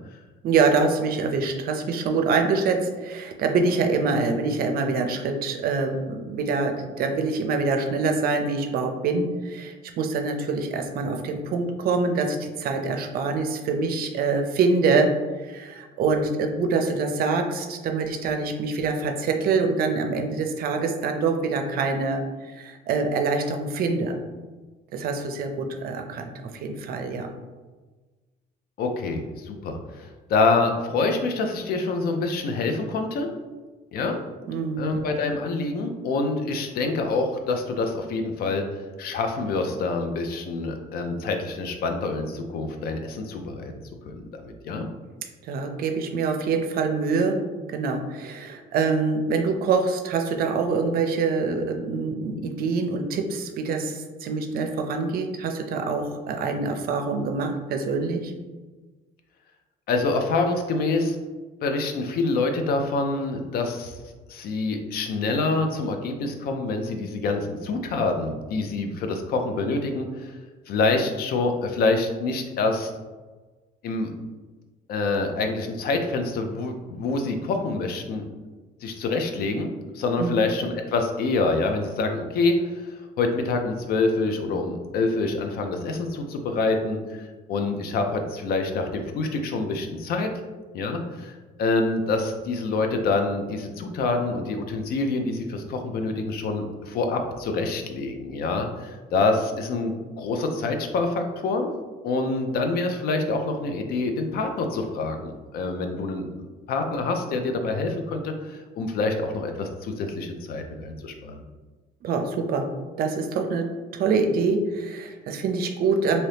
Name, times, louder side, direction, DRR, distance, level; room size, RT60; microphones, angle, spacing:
voice 1, 0.4-15.1 15.4-24.2 24.9-26.3 26.6-27.3 34.5-35.0 45.4-47.4 47.7-58.3 80.2-80.3 112.0-112.7 113.0-116.2, right 4 dB, 60° right, 5 dB, 0.5 m, -25 dB
voice 2, 28.8-33.3 33.9-34.2 34.8-43.7 44.0-44.9 59.9-61.2 61.6-64.0 64.3-70.3 70.7-72.9 73.8-74.1 74.9-78.2 78.8-90.3 90.7-91.3 91.6-101.7 102.0-106.3 106.7-111.4, left 3 dB, 65° left, 5 dB, 0.5 m, -26 dB
2.8 x 2.7 x 3.3 m, 1.3 s
cardioid pair, 110°, 17 cm